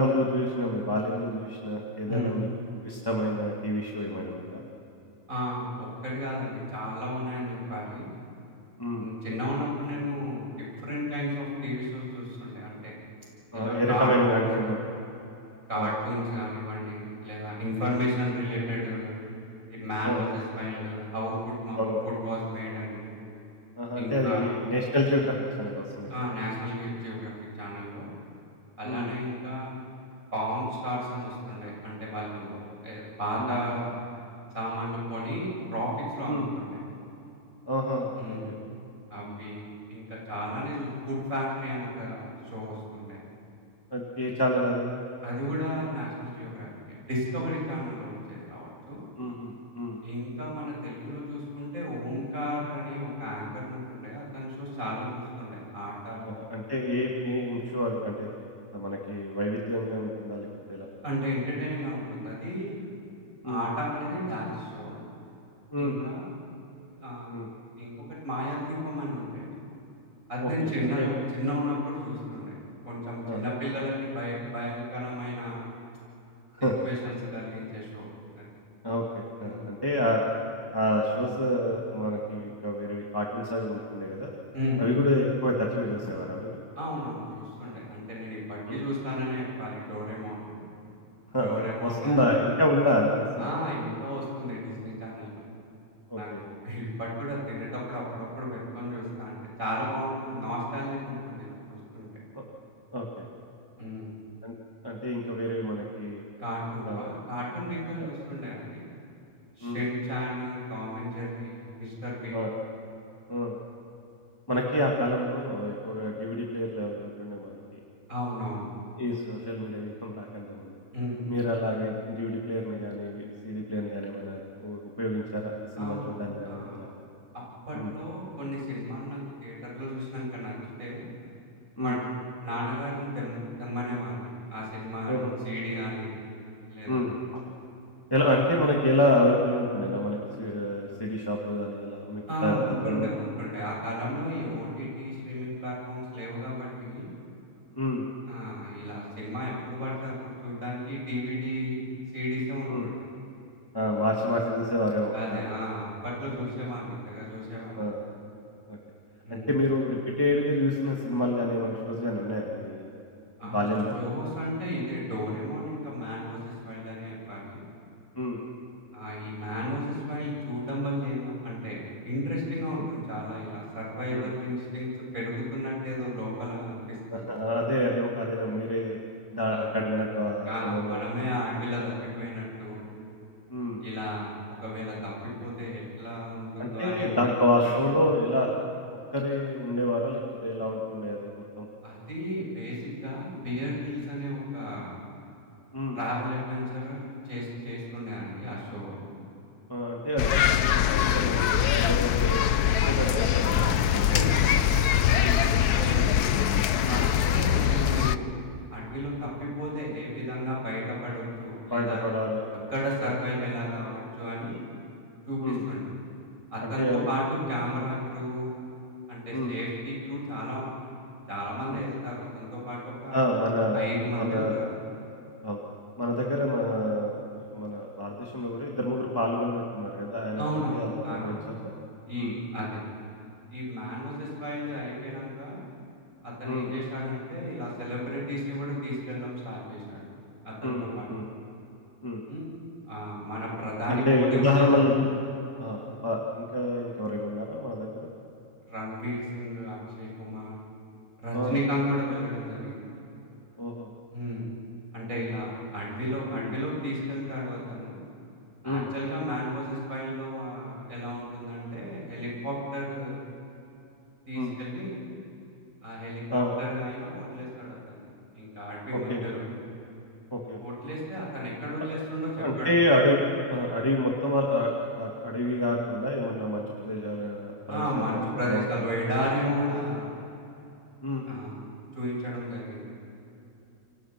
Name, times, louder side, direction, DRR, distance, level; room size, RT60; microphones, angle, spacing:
voice 1, 0.0-2.5 2.8-4.6 8.8-9.1 13.5-14.8 15.7-15.9 20.0-20.2 21.8-22.0 23.8-26.2 28.8-29.1 33.4-33.6 36.3-36.5 37.7-38.1 38.4-38.6 39.2-39.4 40.4-40.6 43.9-44.9 49.2-50.0 56.2-58.3 58.7-60.9 63.4-63.6 65.7-66.1 67.3-67.5 70.4-70.7 71.0-71.1 73.3-73.4 76.6-76.7 78.8-80.3 80.7-84.3 84.8-86.5 88.7-88.8 91.3-93.5 96.1-96.4 102.9-103.3 104.4-104.5 104.8-106.2 106.9-107.1 108.0-108.1 109.6-109.8 112.3-112.5 113.3-113.6 114.5-117.6 119.0-120.8 121.3-126.9 127.7-127.9 131.8-132.0 135.1-135.3 136.9-137.4 138.1-143.1 147.8-148.0 152.7-152.9 153.7-155.5 157.8-158.0 158.7-158.8 159.3-162.9 163.5-163.9 168.2-168.4 172.7-172.8 174.1-174.3 177.1-179.0 179.3-181.0 183.5-183.8 186.6-188.5 189.1-191.7 195.7-196.0 199.7-200.3 200.7-202.5 202.9-204.1 205.2-205.4 206.8-207.0 211.7-212.7 213.0-213.1 215.4-215.6 216.6-217.1 219.3-219.5 221.7-221.8 223.1-223.8 224.1-224.6 225.4-225.6 226.0-227.1 227.4-231.4 231.6-231.7 232.1-232.3 236.4-236.7 240.6-241.2 242.0-242.2 243.9-244.9 245.6-248.1 251.3-251.6 253.6-253.9 256.3-256.5 258.6-258.9 264.3-264.5 266.3-266.5 269.1-269.2 270.3-270.6 272.4-273.2 273.5-278.8 281.0-281.4, left 1 dB, 15° left, -2 dB, 2.2 m, -28 dB
voice 2, 5.3-8.1 9.0-12.9 13.5-14.8 15.7-19.2 19.7-23.1 23.9-24.6 26.1-28.1 28.8-29.7 30.3-32.6 32.8-33.9 34.5-35.9 36.1-36.8 38.2-38.5 39.1-43.2 45.2-49.0 50.0-56.4 61.0-62.8 63.4-65.0 65.8-66.4 67.0-67.5 67.8-69.6 70.3-72.5 72.8-75.6 76.8-78.0 78.3-78.5 79.4-79.7 84.5-85.0 86.7-90.6 91.4-92.4 93.4-95.3 96.1-102.1 103.8-104.1 106.4-108.8 109.6-112.5 118.1-118.7 120.9-121.4 125.8-126.2 126.4-126.9 127.3-130.5 130.8-131.1 131.8-132.1 132.4-135.2 135.4-136.1 136.7-137.1 142.3-147.1 148.2-153.0 155.1-157.9 159.2-159.5 163.4-163.7 163.9-167.6 168.9-177.3 179.5-179.7 180.4-182.8 183.8-188.0 191.8-195.0 195.9-199.0 203.5-204.4 205.2-206.2 206.8-208.3 208.7-212.1 212.7-214.6 215.3-215.9 216.5-218.6 219.1-220.7 221.3-223.2 223.7-224.6 230.4-231.4 232.1-232.8 233.5-235.7 236.2-240.1 240.4-241.1 242.3-242.5 242.9-244.9 248.7-250.5 251.2-253.0 254.1-254.5 254.9-255.5 255.7-258.0 258.6-263.2 264.3-265.0 265.8-268.1 268.3-269.4 270.6-272.7 277.7-280.1 281.3-281.6 281.9-283.0, equal, 60° right, -4 dB, 8.3 m, -33 dB
sound 1, 200.2-208.2, left 10 dB, 90° left, 1.3 m, -23 dB
29.5 x 25.0 x 6.0 m, 2.8 s
omnidirectional pair, 1.6 m